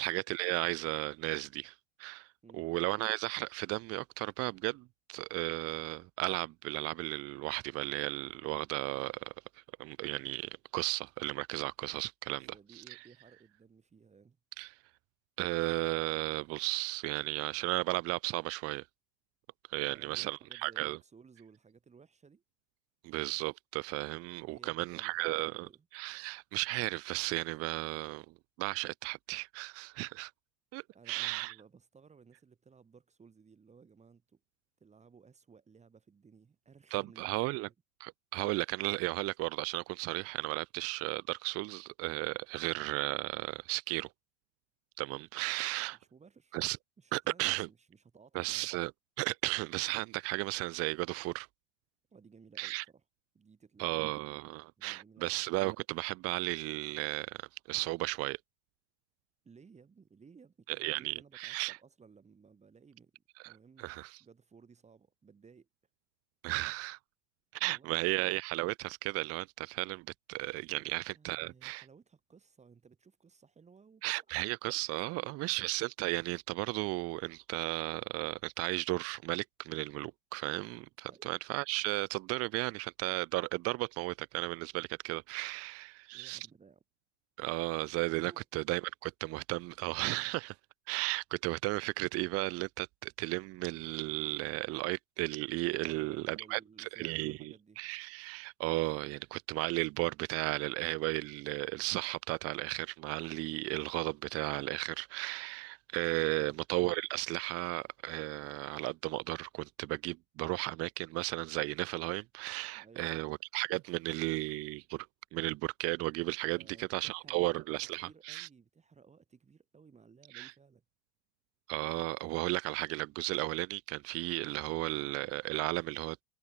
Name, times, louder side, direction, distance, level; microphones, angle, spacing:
voice 1, 0.0-2.3 2.5-9.3 9.8-13.1 14.6-14.7 15.4-18.9 19.7-21.0 23.0-30.3 30.7-31.5 36.9-37.7 38.0-44.1 45.0-46.0 46.5-46.8 47.1-47.7 48.3-48.9 49.2-51.5 52.6-52.8 53.8-58.4 60.7-61.8 63.4-63.5 63.8-64.2 66.4-67.0 67.5-71.9 74.0-86.5 87.4-90.6 90.9-115.1 115.3-118.5 120.3-120.5 121.7-126.2, right 22 dB, 40° right, 0.9 m, -35 dB
voice 2, 12.3-14.4 19.8-22.4 24.4-25.3 25.6-25.9 30.9-34.4 34.8-37.6 45.9-46.6 47.0-48.7 52.1-53.0 53.3-54.1 54.5-55.4 59.4-63.1 63.4-65.7 67.6-68.2 70.7-74.3 75.0-75.6 81.1-81.2 86.1-86.8 88.2-88.4 95.8-97.8 106.3-106.6 112.7-113.3 116.6-117.7 118.0-120.8, right 5 dB, 20° right, 4.4 m, -59 dB
hypercardioid pair, 100°, 35 cm